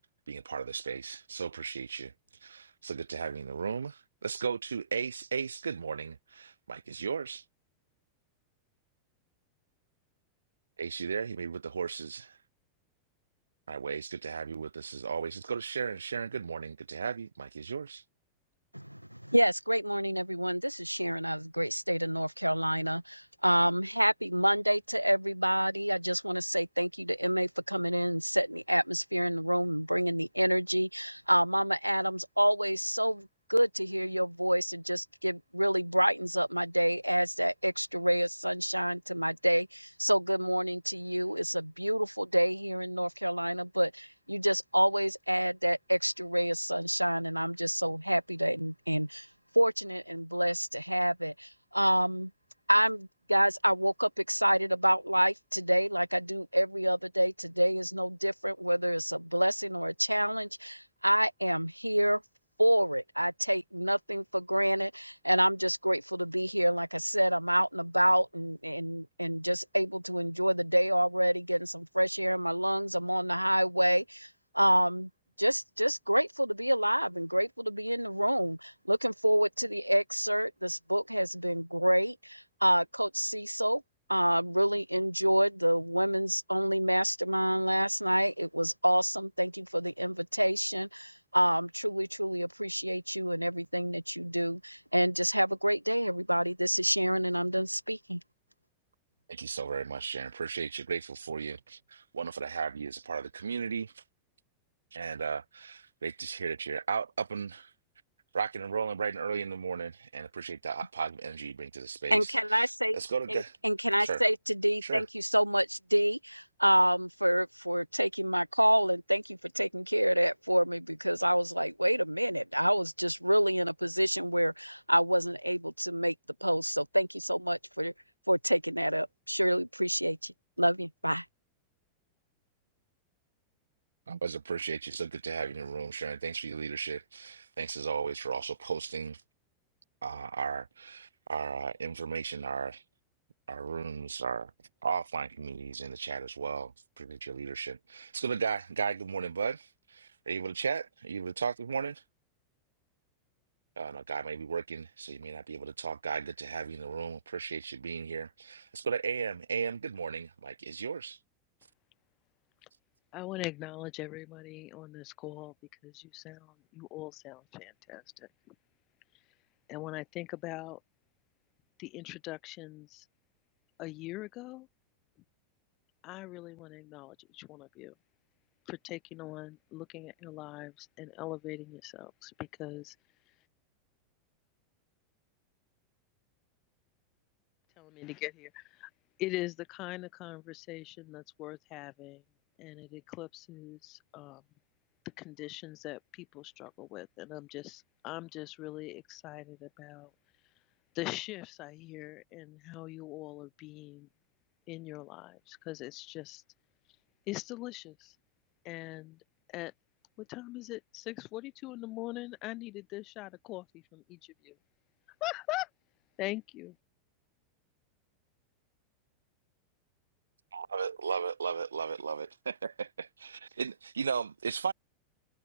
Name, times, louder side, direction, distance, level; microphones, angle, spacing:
voice 1, 0.3-2.1 2.4-7.4 10.8-12.4 13.7-18.0 99.3-104.0 104.9-107.7 108.3-112.3 112.9-113.5 114.0-114.2 114.8-115.0 134.1-139.2 140.0-142.8 143.5-144.5 144.8-152.0 153.8-161.2 220.5-224.7, right 6 dB, 70° right, 1.0 m, -35 dB
voice 2, 18.7-49.3 49.5-52.3 52.7-62.2 62.6-74.3 74.5-75.1 75.4-83.8 84.1-98.2 112.1-113.0 113.3-126.1 126.4-127.9 128.3-130.3 130.6-131.2, equal, 90° right, 0.6 m, -28 dB
voice 3, 163.1-165.5 165.8-168.5 169.7-170.8 171.8-173.1 173.8-174.7 176.0-177.9 178.6-182.9 187.8-188.9 189.2-192.2 192.6-194.4 195.2-200.1 200.9-204.1 204.7-206.4 207.3-208.1 208.6-209.2 209.5-209.7 210.2-214.6 215.2-215.7 216.2-216.8, left 21 dB, 40° left, 1.6 m, -42 dB
figure-of-eight pair, 90°, 0 cm